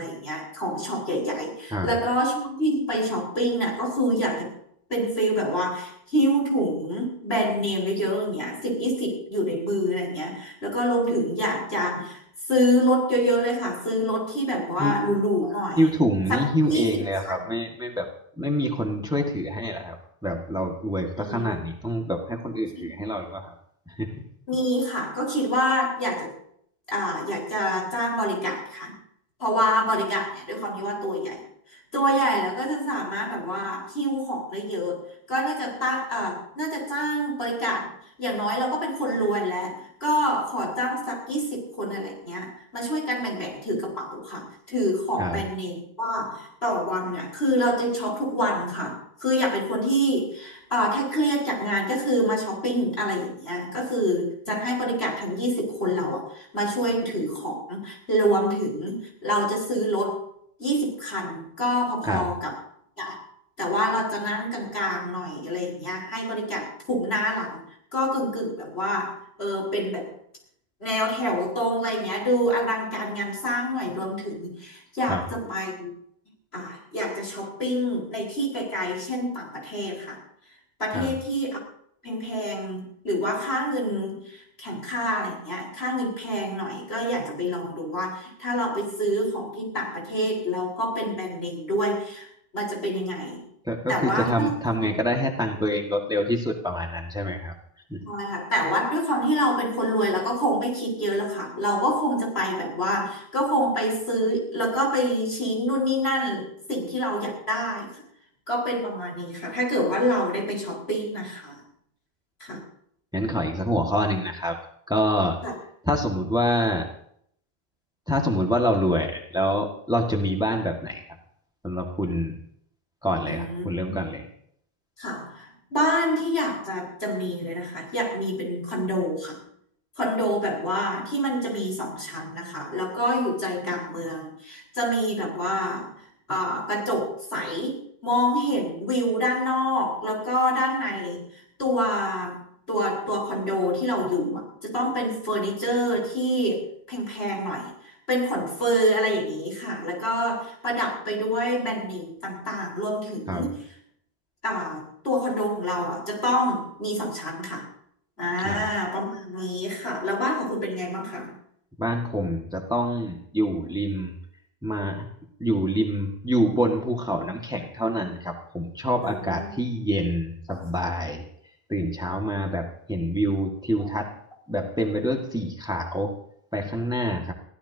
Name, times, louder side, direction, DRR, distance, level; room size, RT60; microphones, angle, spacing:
voice 1, 0.0-4.5 4.9-12.2 12.5-15.9 16.3-17.5 21.2-21.5 22.8-22.9 24.5-26.3 26.9-28.9 29.4-31.4 31.9-35.0 35.3-37.9 38.2-60.2 60.6-62.6 63.0-63.2 63.6-67.6 67.9-70.1 70.8-76.0 76.5-80.2 80.8-81.6 82.0-92.3 92.5-93.4 93.9-95.0 98.0-108.0 108.5-111.6 112.4-112.6 115.4-115.5 123.2-124.0 125.0-129.4 130.0-135.9 136.3-141.2 141.6-142.4 142.7-153.6 154.4-157.7 158.2-161.3 169.0-169.6 170.5-170.6 173.8-173.9, equal, 85° left, -1 dB, 4.8 m, -26 dB
voice 2, 15.8-18.1 18.4-20.0 20.2-23.5 24.0-24.3 45.2-45.4 62.0-62.3 75.1-75.2 80.9-81.1 93.6-97.5 97.9-98.0 113.1-114.6 114.9-115.4 115.9-116.9 118.1-121.0 121.6-122.3 123.0-124.3 153.3-153.5 158.4-158.6 161.8-164.1 164.6-165.1 165.4-171.2 171.7-174.1 174.5-176.1 176.5-177.3, equal, 5° right, 2 dB, 1.6 m, -26 dB
23.5 x 15.5 x 2.8 m, 0.67 s
omnidirectional pair, 1.0 m